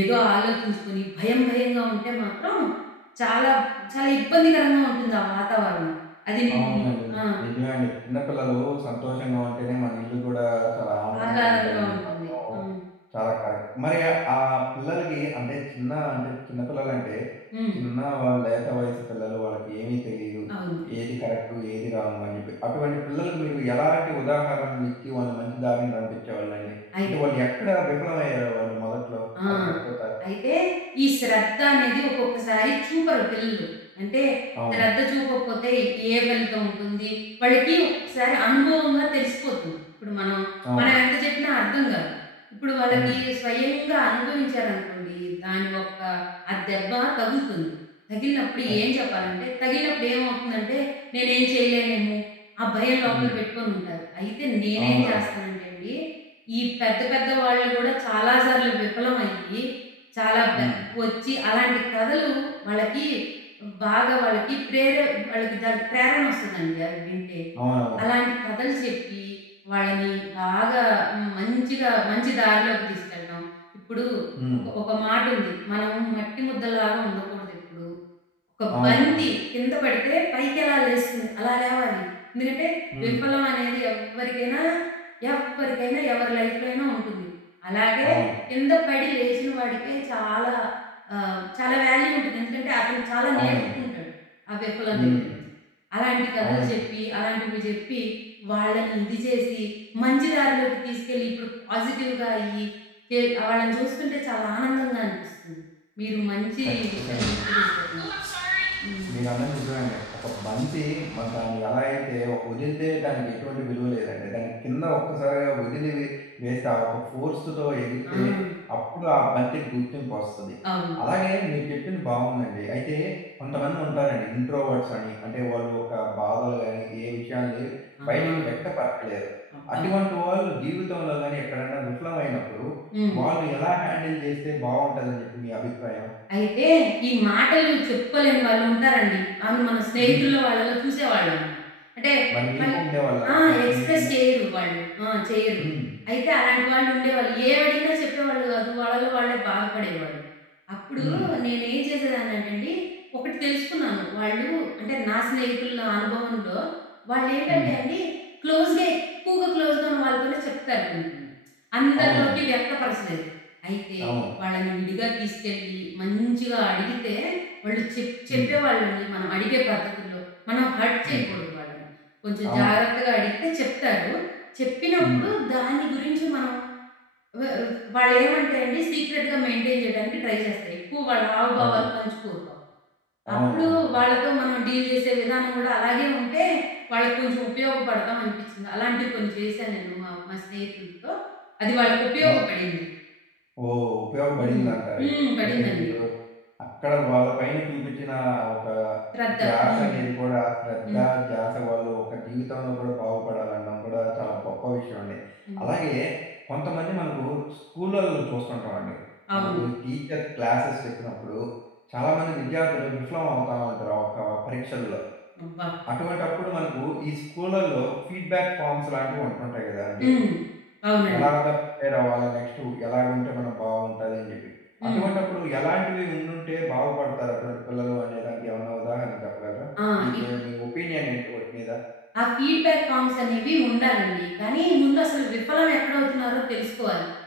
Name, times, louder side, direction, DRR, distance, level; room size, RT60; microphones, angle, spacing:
voice 1, 0.0-2.7 3.2-5.9 6.3-7.4 11.1-12.8 17.5-17.8 20.5-20.8 26.9-27.1 29.4-29.8 30.2-33.7 34.0-34.3 34.7-37.9 38.1-40.4 40.8-42.2 42.6-46.2 46.5-47.7 48.1-50.9 51.1-52.2 52.6-56.0 56.5-59.7 60.2-63.2 63.6-67.4 68.0-69.4 69.6-73.4 73.9-74.2 74.6-77.9 78.6-82.0 82.3-82.7 83.0-84.8 85.2-87.3 87.6-88.2 88.5-90.7 91.1-94.1 94.5-95.4 95.9-98.1 98.4-102.7 103.1-105.1 105.4-105.6 106.0-108.1 108.8-109.3 118.1-118.5 120.6-121.0 128.0-128.5 129.5-129.9 132.9-133.2 136.3-141.6 142.0-142.2 142.6-142.8 143.2-145.6 146.1-150.2 150.7-152.8 153.1-156.7 157.0-158.1 158.4-158.9 159.2-161.3 161.7-163.2 163.6-164.1 164.4-167.3 167.6-170.2 170.5-171.8 172.2-174.2 174.6-176.6 177.3-182.5 183.3-186.6 186.9-191.2 191.6-192.9 194.4-194.7 195.0-195.9 199.1-200.0 200.8-201.1 205.5-205.6 209.3-209.6 215.4-215.7 220.0-220.4 220.8-221.3 224.8-225.1 229.8-230.4 232.1-237.0, left 1 dB, 50° left, -5 dB, 0.6 m, -24 dB
voice 2, 6.5-12.6 13.1-17.3 17.8-20.5 20.8-26.7 27.0-30.2 34.6-34.8 40.6-40.9 42.9-43.2 48.7-48.8 49.1-49.3 53.1-53.3 54.8-55.2 60.5-60.8 67.5-68.0 74.4-74.7 78.7-79.3 82.9-83.2 88.0-88.3 93.3-93.7 94.9-95.3 96.4-96.8 106.6-107.5 109.1-116.1 116.4-118.3 118.7-120.5 121.0-123.1 123.4-127.7 128.0-129.3 129.7-132.7 133.1-136.1 140.0-140.2 142.3-144.1 145.6-145.9 151.0-151.3 157.5-157.8 162.0-162.4 164.0-164.3 168.3-168.5 171.0-171.3 172.4-172.7 175.0-175.3 181.6-181.8 183.3-184.0 192.2-192.3 193.6-195.1 195.4-196.1 196.8-199.0 199.4-205.2 205.6-206.1 206.5-207.4 207.7-209.0 209.3-211.5 211.9-215.0 215.9-220.1 221.1-224.4 224.8-229.7 230.0-231.8, equal, 5° left, -9 dB, 0.5 m, -27 dB
sound 1, 106.6-111.4, right 1 dB, 50° right, 0.5 m, -31 dB
2.2 x 2.1 x 2.7 m, 0.97 s
head